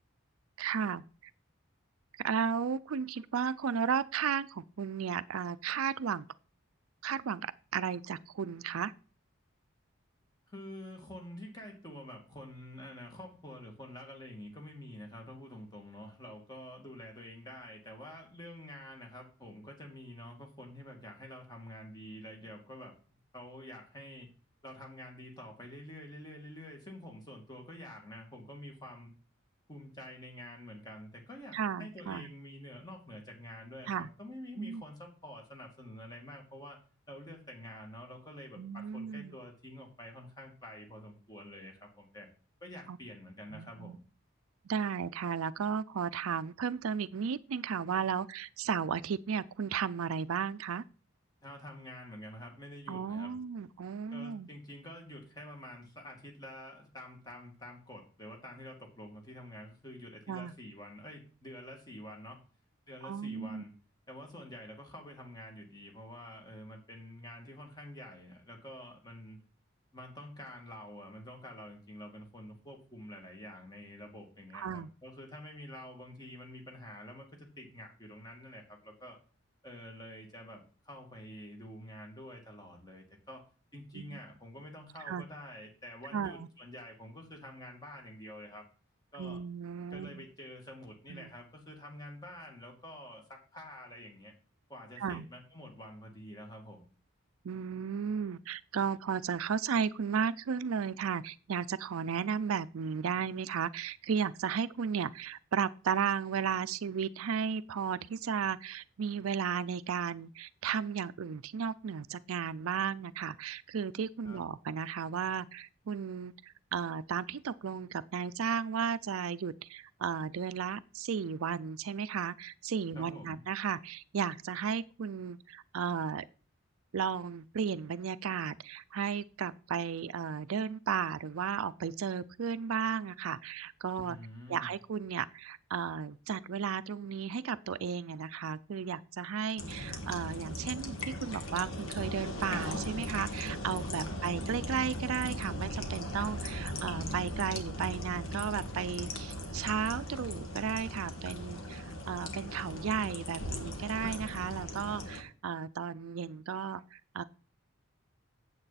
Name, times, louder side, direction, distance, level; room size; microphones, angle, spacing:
voice 1, 0.6-1.3 2.2-6.3 7.0-8.9 31.5-32.3 33.9-34.1 34.6-34.8 38.6-39.4 42.9-43.0 43.5-43.9 44.6-50.8 52.9-54.5 60.3-60.5 63.0-63.6 74.5-74.9 83.9-84.2 85.1-85.2 86.1-86.5 89.2-90.2 91.1-91.3 95.0-95.3 97.4-126.3 126.9-134.2 134.5-157.2, right 7 dB, 90° right, 0.4 m, -34 dB
voice 2, 10.5-22.9 23.3-24.3 24.6-29.1 29.7-36.8 37.1-42.3 42.6-44.0 51.4-53.3 54.1-62.4 62.9-63.7 64.1-69.4 69.9-79.2 79.6-83.5 83.7-88.7 89.1-89.4 89.9-94.3 94.7-96.9 114.2-114.4 122.9-123.4 134.0-134.7 144.0-144.2, left 1 dB, 20° left, 2.1 m, -48 dB
sound 1, 139.6-155.2, left 1 dB, 80° left, 1.7 m, -38 dB
9.0 x 7.7 x 4.1 m
head